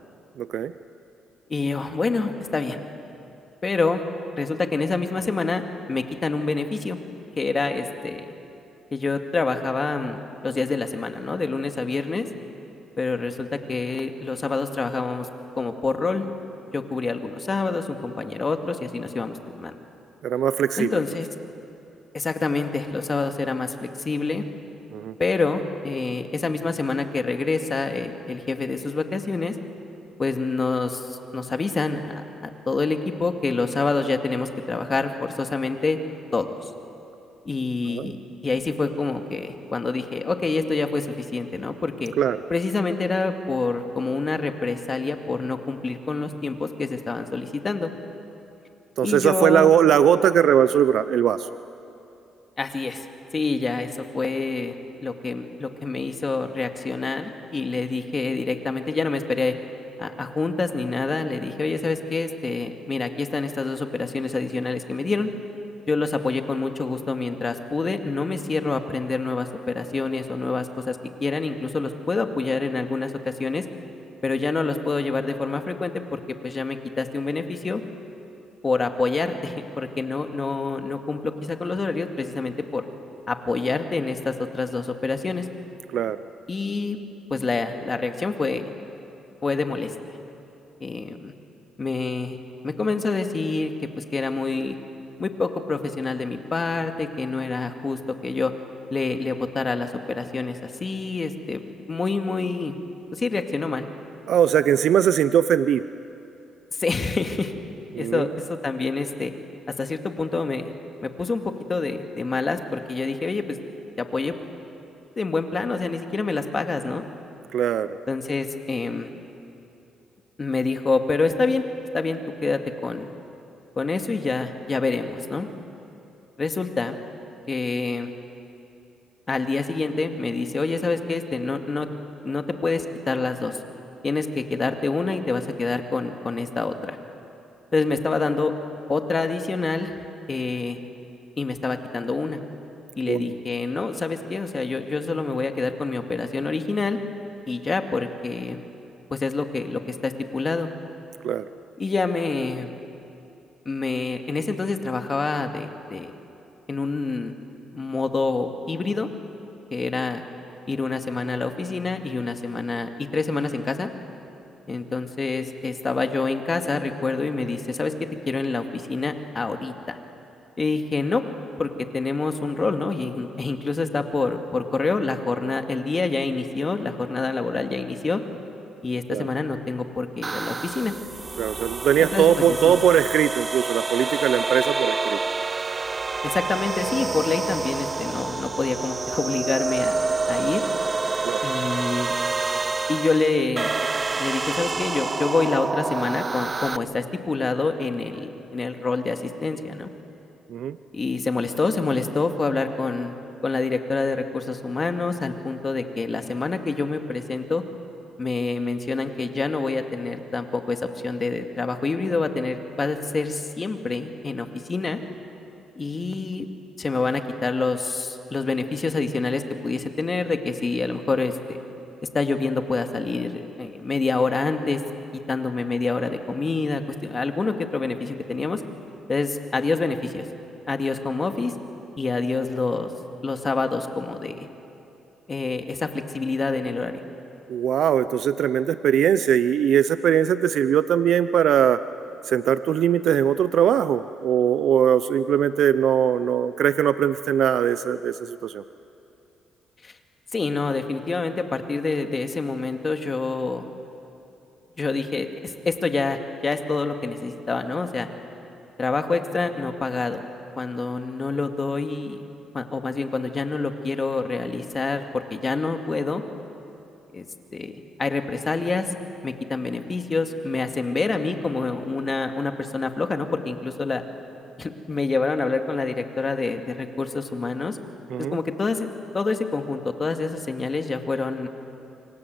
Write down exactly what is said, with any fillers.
okey. Y yo, bueno, está bien. Pero resulta que en esa misma semana me quitan un beneficio, que era, este, que yo trabajaba, mm, los días de la semana, ¿no? De lunes a viernes, pero resulta que los sábados trabajábamos como por rol. Yo cubría algunos sábados, un compañero otros, y así nos íbamos turnando. Era más flexible. Entonces, exactamente, los sábados era más flexible, Ujú. pero, eh, esa misma semana que regresa, eh, el jefe de sus vacaciones, pues nos nos avisan a a todo el equipo que los sábados ya tenemos que trabajar forzosamente todos. Ajá. Y y ahí sí fue como que cuando dije: "Okey, esto ya fue suficiente", ¿no? Porque Claro. precisamente era por como una represalia por no cumplir con los tiempos que se estaban solicitando. Y Entonces, esa fue la yo go la gota que rebalsó el bra el vaso. Así es. Sí, ya eso fue lo que lo que me hizo reaccionar, y le dije directamente, ya no me esperé a a juntas ni nada, le dije: "Oye, ¿sabes qué? Este, mira, aquí están estas dos operaciones adicionales que me dieron, yo los apoyé con mucho gusto mientras pude, no me cierro a aprender nuevas operaciones o nuevas cosas que quieran, incluso los puedo apoyar en algunas ocasiones, pero ya no los puedo llevar de forma frecuente porque, pues, ya me quitaste un beneficio por apoyarte, porque no no no cumplo quizá con los horarios precisamente por apoyarte en estas otras dos operaciones". Claro. Y, pues, la la reacción fue fue de molestia. Em, me me comenzó a decir que, pues, que era muy muy poco profesional de mi parte, que no era justo que yo le le botara las operaciones así, este, muy muy pues sí, reaccionó mal. Ah, o sea, que encima se sintió ofendido. Sí, eso Ujú. eso también, este, hasta cierto punto me me puso un poquito de de malas, porque yo dije: "Oye, pues, te apoyé en buen plan, o sea, ni siquiera me las pagas", ¿no? Claro. Entonces, em, me dijo: "Pero está bien, está bien, tú quédate con con eso y ya ya veremos", ¿no? Resulta que al día siguiente me dice: "Oye, ¿sabes qué? Este, no no no te puedes quitar las dos, tienes que quedarte una y te vas a quedar con con esta otra". Entonces, me estaba dando otra adicional, eh, y me estaba quitando una. Y le dije: "No, ¿sabes qué? O sea, yo yo solo me voy a quedar con mi operación original y ya, porque, pues, es lo que lo que está estipulado". Claro. Y ya me me en ese entonces trabajaba de de en un modo híbrido, que era ir una semana a la oficina y una semana y tres semanas en casa. Entonces, estaba yo en casa, recuerdo, y me dice: "¿Sabes qué? Te quiero en la oficina ahorita". Le dije: "No, porque tenemos un rol, ¿no? Y e incluso está por por correo, la jornada el día ya inició, la jornada laboral ya inició, y esta Claro. semana no tengo por qué ir a la oficina". Claro, o sea, tú tenías Entonces, todo pues por todo así por escrito, incluso las políticas de la empresa por escrito. exactamente, sí, por ley también, este, no no podía como que obligarme a a ir. Claro. Y y yo le le dije: "¿Sabes qué? Yo yo voy la otra semana con como está estipulado en el en el rol de asistencia", ¿no? Ujú. Y se molestó, se molestó, fue a hablar con con la directora de recursos humanos, al punto de que la semana que yo me presento, me mencionan que ya no voy a tener tampoco esa opción de de trabajo híbrido, va a tener va a ser siempre en oficina, y se me van a quitar los los beneficios adicionales que pudiese tener, de que si a lo mejor, este, está lloviendo pueda salir, eh, media hora antes, quitándome media hora de comida, cuestión alguno que otro beneficio que teníamos. Entonces, adiós beneficios, adiós home office y adiós los los sábados como de, eh, esa flexibilidad en el horario. Wow, entonces tremenda experiencia. ¿Y, y esa experiencia te sirvió también para sentar tus límites en otro trabajo? ¿O, o simplemente no, no crees que no aprendiste nada de esa, de esa situación? Sí, no, definitivamente a partir de de ese momento yo yo dije: "Es esto ya ya es todo lo que necesitaba", ¿no? O sea, trabajo extra no pagado. Cuando no lo doy, cua o más bien cuando ya no lo quiero realizar porque ya no puedo, este, hay represalias, me quitan beneficios, me hacen ver a mí como una una persona floja, ¿no? Porque incluso la me llevaron a hablar con la directora de de recursos humanos. Es Ujú. como que todo ese todo ese conjunto, todas esas señales ya fueron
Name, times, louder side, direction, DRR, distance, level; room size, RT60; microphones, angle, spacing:
voice 1, 0.4-0.7 20.2-20.9 24.9-25.1 37.9-38.1 42.2-42.4 49.0-51.5 85.9-86.2 104.3-105.9 107.9-108.3 117.5-118.0 143.1-143.3 151.2-151.5 179.1-179.3 181.4-185.2 191.2-191.4 200.5-200.8 237.5-241.8 242.3-248.6 278.1-278.4, right 9 dB, 70° right, 13 dB, 0.6 m, -20 dB
voice 2, 1.5-2.8 3.6-4.0 4.3-5.6 5.9-7.0 7.4-8.3 8.9-12.3 13.0-15.3 15.6-16.2 16.7-19.8 20.8-21.3 22.1-24.4 25.2-29.5 30.2-32.2 32.7-36.0 36.3-36.7 37.4-38.2 38.4-42.1 42.5-47.9 49.0-49.7 52.6-53.1 53.3-59.5 60.0-65.3 65.9-73.6 74.2-77.8 78.6-82.9 83.3-85.4 86.5-87.0 87.3-88.6 89.4-89.9 90.8-91.3 91.8-92.4 92.6-93.7 94.0-94.8 95.2-98.5 98.9-102.8 103.1-103.8 106.8-107.5 107.9-109.3 109.8-110.7 111.0-113.6 114.0-114.3 115.2-117.0 118.1-119.1 120.4-121.6 121.9-123.1 123.8-125.5 126.4-127.0 127.5-128.1 129.3-131.9 132.2-133.6 134.0-137.0 137.7-138.5 138.9-139.9 140.3-140.8 141.4-142.4 143.0-147.0 147.5-148.6 149.1-150.7 151.8-152.7 153.7-156.1 156.7-157.3 157.7-159.1 159.7-160.2 160.7-163.9 164.7-167.9 168.3-170.0 170.6-171.2 171.6-178.2 178.8-180.9 182.0-182.8 186.2-190.0 190.3-190.6 191.4-192.1 192.9-193.7 194.2-199.9 200.9-203.1 203.4-207.6 208.2-215.0 215.8-216.5 216.8-221.6 222.1-224.8 225.3-228.6 229.1-230.3 230.7-231.5 232.0-232.9 233.2-234.5 235.3-237.0 249.8-249.9 250.3-253.7 254.8-258.1 258.8-260.2 260.6-262.2 262.5-266.2 267.1-267.2 267.5-268.9 269.2-274.0 274.6-277.8 278.2-278.9 279.1-281.5, left 4 dB, 35° left, 5 dB, 2.2 m, -27 dB
sound 1, 180.2-196.8, right 4 dB, 30° right, 0.6 m, -28 dB
29.0 x 25.0 x 8.0 m, 2.8 s
cardioid pair, 90°, 0 cm